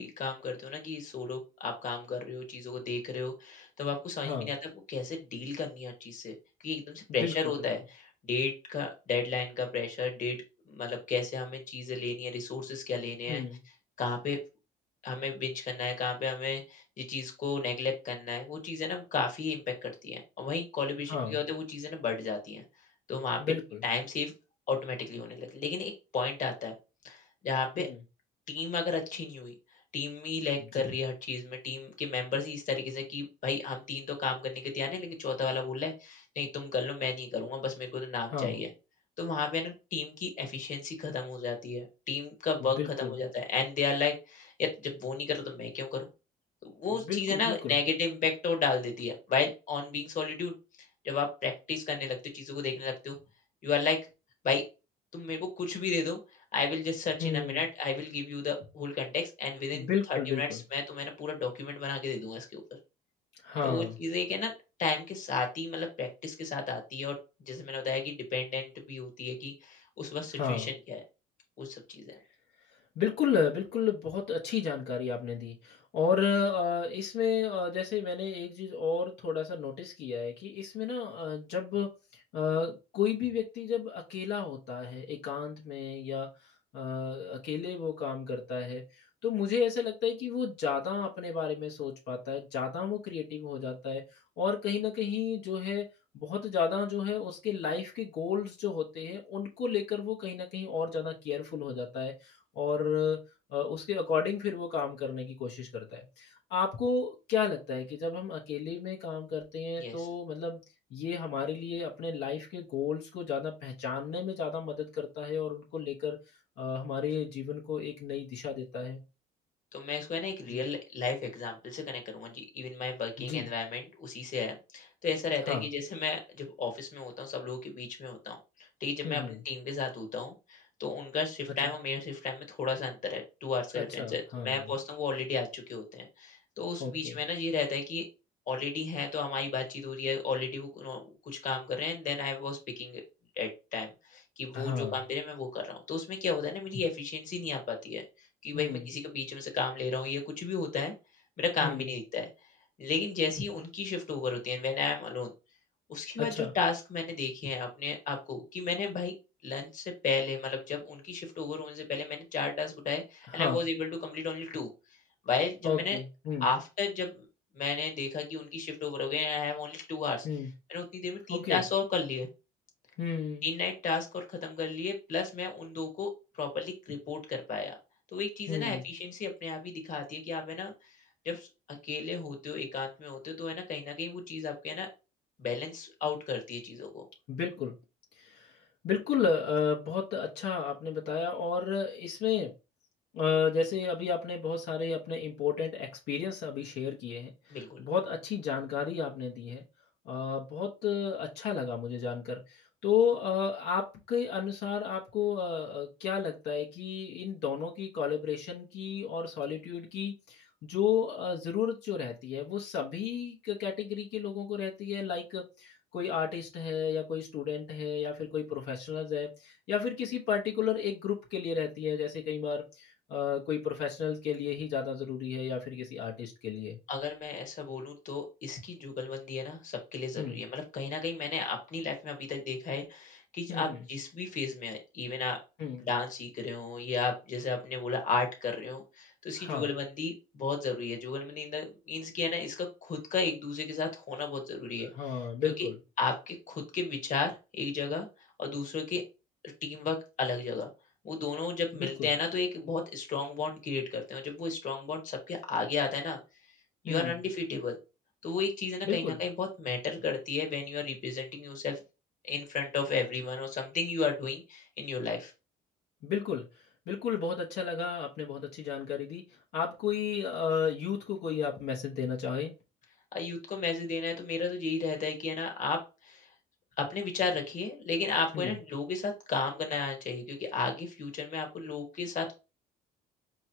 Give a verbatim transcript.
काम करते हो ना कि सोलो आप काम कर रहे हो, चीज़ों को देख रहे हो, तब आपको समझ में हाँ, नहीं आता आपको कैसे डील करनी है हर चीज़ से। क्योंकि एकदम से प्रेशर बिल्कुल, होता है, बिल्कुल। डेट का, डेडलाइन का प्रेशर, डेट मतलब कैसे हमें चीज़ें लेनी है, रिसोर्सेज़ क्या लेने हैं, हुँ, कहाँ पे हमें बिंज करना है, कहाँ पे हमें ये चीज़ को नेग्लेक्ट करना है, वो चीज़ें ना काफ़ी इम्पैक्ट करती हैं। और वहीं कोलैबोरेशन में हाँ, क्या होता है, वो चीज़ें ना बढ़ जाती हैं। तो वहाँ पे बिल्कुल। टाइम सेव ऑटोमैटिकली होने लगता है। लेकिन एक पॉइंट आता है, जहाँ पे हुँ, टीम अगर अच्छी नहीं हुई, टीम ही लैग कर जी, रही है हर चीज़ में, टीम के मेंबर्स ही इस तरीके से कि भाई हम तीन तो काम करने के तैयार हैं, लेकिन चौथा वाला बोल रहा है, नहीं तुम कर लो, मैं नहीं करूँगा, बस मेरे को तो नाम हाँ, चाहिए। तो वहाँ पे ना टीम की एफिशिएंसी खत्म हो जाती है, टीम का वर्क खत्म हो बिल्कुल। जाता है, एंड दे आर लाइक, यार जब वो नहीं कर रहा तो मैं क्यों करूँ? तो वो चीज़ है बिल्कुल, ना, बिल्कुल। नेगेटिव इम्पैक्ट तो डाल देती है। व्हाइल ऑन बीइंग सॉलिट्यूड, जब आप प्रैक्टिस करने लगते हो, चीज़ों को देखने लगते हो, यू आर लाइक, भाई तुम मेरे को कुछ भी दे दो, I will just search in a hmm, minute, I will give you the whole context and with in बिल्कुल, थर्टी बिल्कुल। मिनट्स मैं तुम्हें ना पूरा डॉक्यूमेंट बना के दे दूँगा इसके ऊपर। तो वो हाँ, चीज़ एक है ना, टाइम के साथ ही मतलब प्रैक्टिस के साथ आती है, और जैसे मैंने बताया कि डिपेंडेंट भी होती है कि उस वक़्त हाँ। सिचुएशन क्या है, वो सब चीज़ें हैं। बिल्कुल, बिल्कुल, बहुत अच्छी जानकारी आपने दी और अ, इसमें अ, जैसे मैंने एक चीज़ और थोड़ा-सा नोटिस किया है कि इसमें ना अ, जब अ, कोई भी व्यक्ति जब अकेला होता है, एकांत में या अ, अकेले वो काम करता है, तो मुझे ऐसा लगता है कि वो ज़्यादा अपने बारे में सोच पाता है, ज़्यादा वो क्रिएटिव हो जाता है और कहीं न कहीं जो है, बहुत ज़्यादा जो है उसके लाइफ़ के गोल्स जो होते हैं, उनको लेकर वो कहीं न कहीं और ज़्यादा केयरफुल हो जाता है। और अ, उसके अकॉर्डिंग फिर वो काम करने की कोशिश करता है। आपको क्या लगता है कि जब हम अकेले में काम करते हैं तो यस। मतलब ये हमारे लिए अपने लाइफ के गोल्स को ज़्यादा पहचानने में ज़्यादा मदद करता है और उनको लेकर अ, हमारे जीवन को एक नई दिशा देता है? तो मैं इसको है ना एक जी। रियल लाइफ एग्जांपल से कनेक्ट करूंगा जी, even my working ji. Environment उसी से है। तो ऐसा रहता है हाँ। कि जैसे मैं जब ऑफिस में होता हूँ, सब लोगों के बीच में होता हूँ, ठीक है, जब मैं हुँ, अपनी हुँ। टीम के साथ होता हूँ, तो उनका शिफ्ट टाइम अच्छा, और मेरा शिफ्ट टाइम में थोड़ा सा अंतर है, टू आवर्स का अच्छा। डिफरेंस है, तो हाँ, मैं हाँ। पहुंचता हूँ, वो ऑलरेडी आ चुके होते हैं। तो उस ओके। बीच में ना ये रहता है कि ऑलरेडी हैं, तो हमारी बातचीत हो रही है, ऑलरेडी वो कुनो- कुछ काम कर रहे हैं, and then I was picking at time कि वो जो हाँ। काम दे रहे हैं मैं वो कर रहा हूँ। तो उसमें क्या होता है ना, मेरी एफिशिएंसी नहीं आ पाती है कि भाई मैं हुँ, किसी के बीच में से काम ले रहा हूँ या कुछ भी होता है, मेरा काम भी हुँ। नहीं दिखता है। लेकिन जैसे ही उनकी शिफ्ट ओवर होती है, व्हेन आई एम अलोन, उसके बाद जो अच्छा। टास्क मैंने देखे हैं अपने आप को, कि मैंने भाई लंच से पहले, मतलब जब उनकी शिफ्ट ओवर होने से पहले मैंने चार टास्क उठाए, एंड आई हाँ, was able to complete only to. While जब मैंने ओके। हुँ, आफ्टर जब मैंने देखा कि उनकी शिफ्ट ओवर हो गई, I have only two hours, हुँ। मैंने उतनी देर में तीन ओके। टास्क और कर लिए, हुँ। तीन नाइट टास्क और खत्म कर लिए, प्लस मैं उन दो को प्रॉपर्ली रिपोर्ट कर पाया। तो वो एक चीज़ है ना, हुँ, एफिशिएंसी अपने आप ही दिखाती है कि आप है ना, जब स- अकेले होते हो, एकांत में होते हो, तो है ना, कहीं ना कहीं वो चीज़ आपके है ना, बैलेंस आउट करती है चीज़ों को। बिल्कुल। बिल्कुल अ, बहुत अच्छा आपने बताया और इसमें अ, जैसे अभी आपने बहुत सारे अपने इम्पोर्टेंट एक्सपीरियंस अभी शेयर किए हैं। बिल्कुल। बहुत अच्छी जानकारी आपने दी है। अ, बहुत अच्छा लगा मुझे जानकर। तो अ, आपके अनुसार आपको अ अ, क्या लगता है कि इन दोनों की कोलैबोरेशन की और सॉलिट्यूड की जो अ, ज़रूरत जो रहती है वो सभी क कैटेगरी के लोगों को रहती है लाइक कोई आर्टिस्ट है या कोई स्टूडेंट है या फिर कोई प्रोफेशनल्स है या फिर किसी पर्टिकुलर एक ग्रुप के लिए रहती है जैसे कई बार अ, कोई प्रोफेशनल्स के लिए ही ज़्यादा ज़रूरी है या फिर किसी आर्टिस्ट के लिए? अगर मैं ऐसा बोलूँ तो इसकी जुगलबंदी है ना, सबके लिए हुँ, ज़रूरी है। मतलब कहीं न कहीं मैंने अपनी लाइफ़ में अभी तक देखा है कि हुँ, आप हुँ, जिस भी फ़ेज़ में हैं, इवन आप हुँ, डांस सीख रहे हो या आप जैसे आपने बोला आर्ट कर रहे हो, तो इसकी हाँ, जुगलबंदी बहुत ज़रूरी है। जुगलबंदी इन द मीन्स कि है ना, इसका खुद का एक-दूसरे के साथ होना बहुत ज़रूरी है। हाँ, क्योंकि बिल्कुल। आपके खुद के विचार एक जगह और दूसरों के टीम वर्क अलग जगह, वो दोनों जब मिलते बिल्कुल। हैं ना, तो एक बहुत स्ट्रॉन्ग बॉन्ड क्रिएट करते हैं, और जब वो स्ट्रॉन्ग बॉन्ड सबके आगे आता है ना, यू आर हुँ, अनडिफिटेबल। तो वो एक चीज़ है ना, कहीं न बिल्कुल। कहीं बहुत मैटर करती है, when you are representing yourself in front of everyone और something you are doing in your life. बिल्कुल, बिल्कुल बहुत अच्छा लगा, आपने बहुत अच्छी जानकारी दी। आप कोई अ, यूथ को कोई आप मैसेज देना चाहें? अ, यूथ को मैसेज देना है तो मेरा तो यही रहता है कि है ना, आप अपने विचार रखिए, लेकिन आपको है ना हुँ, लोगों के साथ काम करना आना चाहिए, क्योंकि आगे फ्यूचर में आपको लोगों के साथ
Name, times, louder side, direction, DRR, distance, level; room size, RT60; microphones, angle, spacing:
voice 1, 0.0-4.5 4.9-6.3 6.6-10.4 10.7-13.4 14.0-14.4 15.0-22.6 23.1-23.4 23.8-24.3 24.7-26.7 27.0-27.9 28.5-29.5 29.9-38.7 39.2-46.1 46.6-50.6 51.0-53.2 53.6-54.1 54.4-54.6 55.1-56.2 56.5-62.6 63.6-64.5 64.8-67.2 67.5-71.0 71.6-72.2 109.8-110.1 119.7-138.1 138.5-143.0 143.4-148.0 148.4-150.9 151.4-152.3 152.8-155.3 155.9-159.1 159.4-164.7 165.2-166.0 166.4-167.1 167.5-170.3 170.7-172.3 173.4-176.1 176.4-177.7 178.1-180.7 181.2-184.9 185.4-187.0 197.5-197.8 226.9-235.4 235.8-245.2 245.6-245.7 246.0-248.1 248.4-249.0 249.6-250.7 251.0-256.2 256.8-257.8 258.2-261.8 262.3-265.3 273.1-276.3 276.8-282.4, left 5 dB, 50° left, 3 dB, 1.4 m, -33 dB
voice 2, 13.3-13.6 21.1-21.4 23.4-23.8 27.7-28.0 30.7-30.8 38.3-38.6 42.6-43.1 46.9-47.7 57.2-57.6 59.7-60.6 63.4-63.9 70.3-70.7 72.9-86.3 86.7-94.0 94.4-95.8 96.1-103.2 103.5-110.6 110.9-116.2 116.6-119.0 120.5-120.6 123.2-123.5 125.5-125.6 129.0-129.4 133.7-134.6 136.8-137.2 144.5-145.0 148.5-148.9 151.6-151.9 156.2-156.5 163.3-163.6 165.6-166.5 170.2-170.5 171.3-171.6 173.0-173.4 178.5-178.8 187.3-187.7 188.2-188.5 188.8-192.5 193.1-199.6 200.0-226.8 230.2-230.4 233.5-233.8 235.6-235.8 239.4-239.7 244.9-245.7 251.7-252.1 256.9-257.2 258.8-259.2 266.0-266.4 266.9-269.2 269.5-272.5 278.3-278.5, left 7 dB, 80° left, -2 dB, 1.2 m, -32 dB
4.7 x 3.0 x 2.8 m, 0.28 s
cardioid pair, 110°, 17 cm